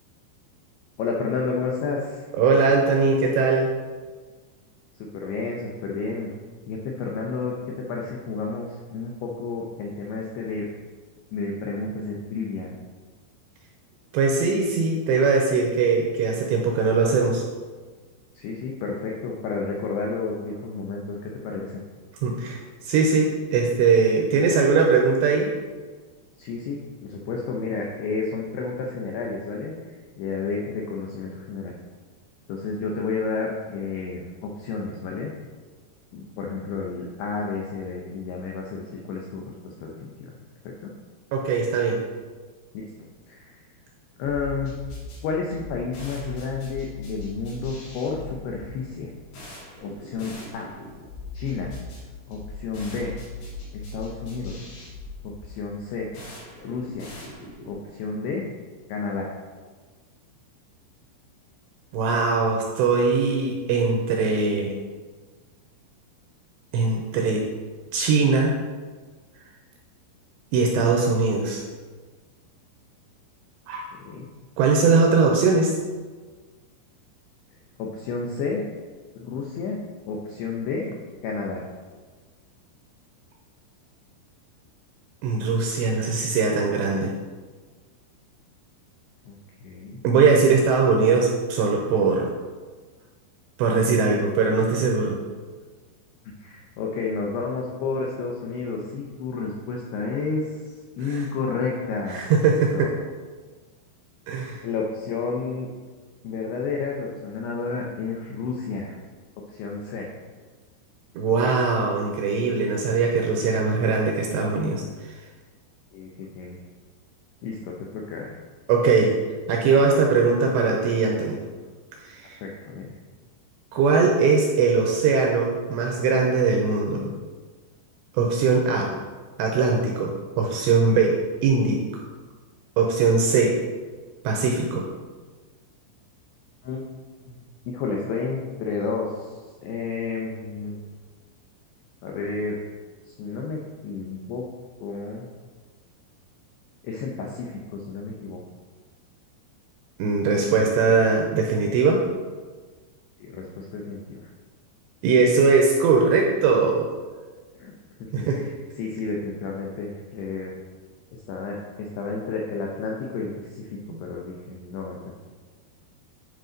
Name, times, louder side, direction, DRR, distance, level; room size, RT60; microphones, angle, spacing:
voice 1, 1.0-2.3 5.0-6.3 6.7-10.7 11.3-12.7 18.4-21.8 26.4-31.7 32.5-35.3 36.1-40.4 40.7-40.9 42.7-42.9 43.3-43.6 44.2-44.8 45.2-49.1 49.8-50.7 51.3-51.7 52.3-53.1 53.7-54.5 55.2-56.1 56.6-57.1 57.6-58.5 58.9-59.3 74.0-74.3 77.8-78.6 79.1-79.8 80.1-80.9 81.2-81.7 89.3-90.0 96.4-102.3 102.7-102.9 104.6-105.7 106.2-109.0 109.5-110.1 115.9-116.6 117.4-118.4 122.2-123.0 136.6-136.8 137.3-137.4 137.7-140.8 142.0-142.6 143.1-144.5 144.8-145.3 146.8-148.4 150.5-150.7 153.2-154.3 157.5-160.5 161.1-165.1, left 4 dB, 85° left, -1 dB, 2.3 m, -31 dB
voice 2, 2.3-3.7 14.1-17.4 22.2-25.5 41.3-42.0 61.9-64.8 66.7-67.5 67.9-68.6 70.5-71.6 73.7-73.9 74.6-75.8 85.2-87.1 90.0-92.3 93.6-95.2 101.1-101.2 102.1-102.9 104.3-104.6 111.2-115.2 118.7-119.2 119.5-121.4 122.0-122.4 123.7-127.1 128.1-128.9 129.4-131.2 131.4-131.8 132.8-133.5 134.2-134.9 150.0-152.1 155.0-156.9 158.1-158.4 163.9-164.0, right 4 dB, 85° right, 0 dB, 2.6 m, -21 dB
sound 1, 44.2-57.8, left 2 dB, 65° left, 4.1 m, -40 dB
11.0 x 5.1 x 3.9 m, 1.4 s
omnidirectional pair, 5.7 m